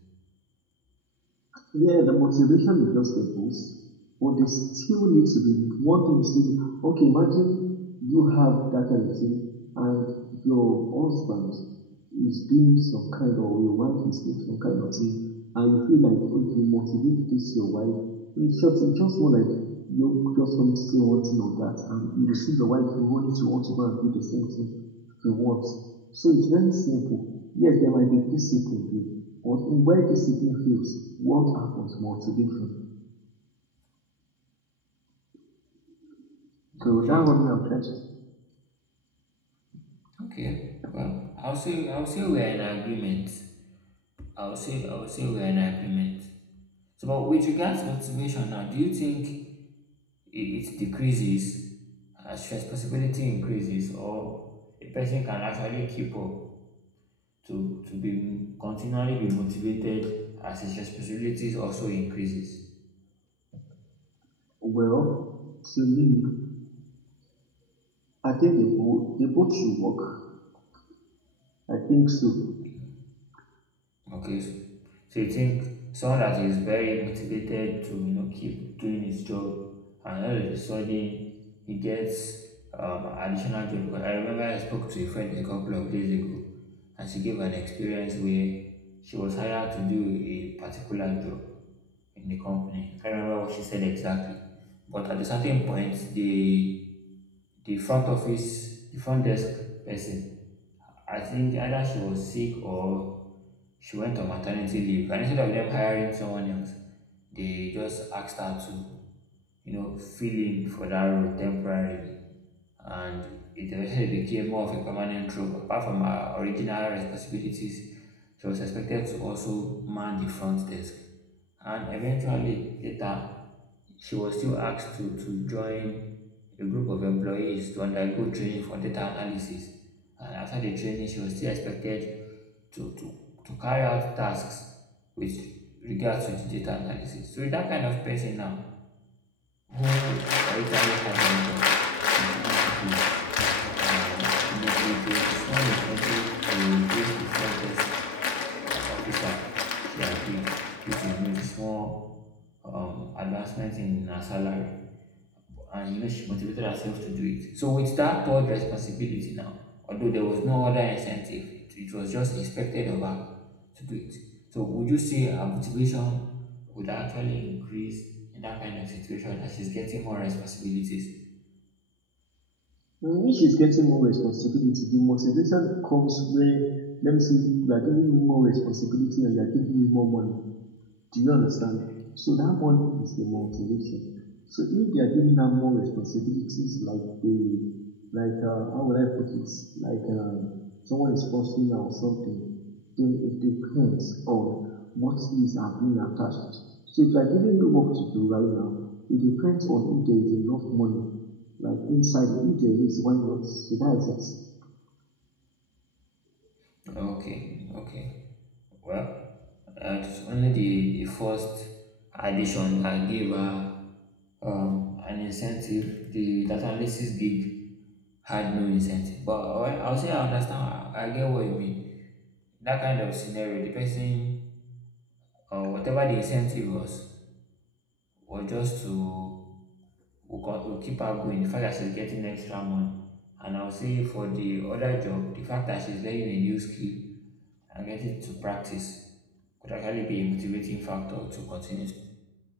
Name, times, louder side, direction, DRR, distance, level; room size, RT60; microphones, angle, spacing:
voice 1, 1.7-3.7 4.2-7.6 8.0-9.4 9.7-10.1 10.4-11.6 12.1-15.2 15.5-18.0 18.4-19.5 19.9-24.7 25.2-25.7 26.1-27.2 27.5-29.1 29.4-32.7 36.8-37.9 64.6-65.2 65.6-66.3 68.2-70.2 71.7-72.5 173.0-176.6 177.0-180.4 181.1-181.8 182.2-184.1 184.5-187.7 188.1-190.5 190.9-192.5 193.0-194.6 194.9-196.4 196.9-198.8 199.1-201.1 201.6-204.3, right 1 dB, 25° right, 2 dB, 2.7 m, -23 dB
voice 2, 36.7-37.3 40.2-43.4 44.2-46.3 47.0-49.3 50.3-51.6 52.2-54.4 54.8-56.4 57.4-62.6 72.8-73.0 74.1-74.6 75.1-79.7 80.0-81.2 81.7-82.4 82.7-86.5 87.0-88.7 89.0-91.4 92.2-94.4 94.9-96.9 97.6-100.3 100.8-103.2 103.8-106.8 107.3-109.0 109.6-112.1 112.8-118.1 118.4-120.9 121.6-123.3 124.0-126.0 126.6-129.7 130.2-132.4 132.7-133.1 133.4-134.6 135.2-135.5 135.8-138.7 139.7-141.7 142.1-143.2 143.7-147.9 148.6-149.4 149.8-152.0 152.6-154.8 155.5-159.6 159.8-163.2 163.7-164.2 164.5-166.3 166.7-168.0 168.3-171.1 206.8-208.2 208.8-209.2 209.7-211.7 212.1-213.8 214.4-217.6 218.2-221.9 222.6-224.4 225.5-227.0 228.3-229.4 230.3-233.1 233.4-237.0 237.7-239.0 239.6-241.9, left 1 dB, ahead, 1 dB, 1.6 m, -30 dB
Applause, 139.8-151.5, left 5 dB, 45° left, 2.7 m, -28 dB
25.0 x 17.5 x 7.8 m, 1.0 s
omnidirectional pair, 3.9 m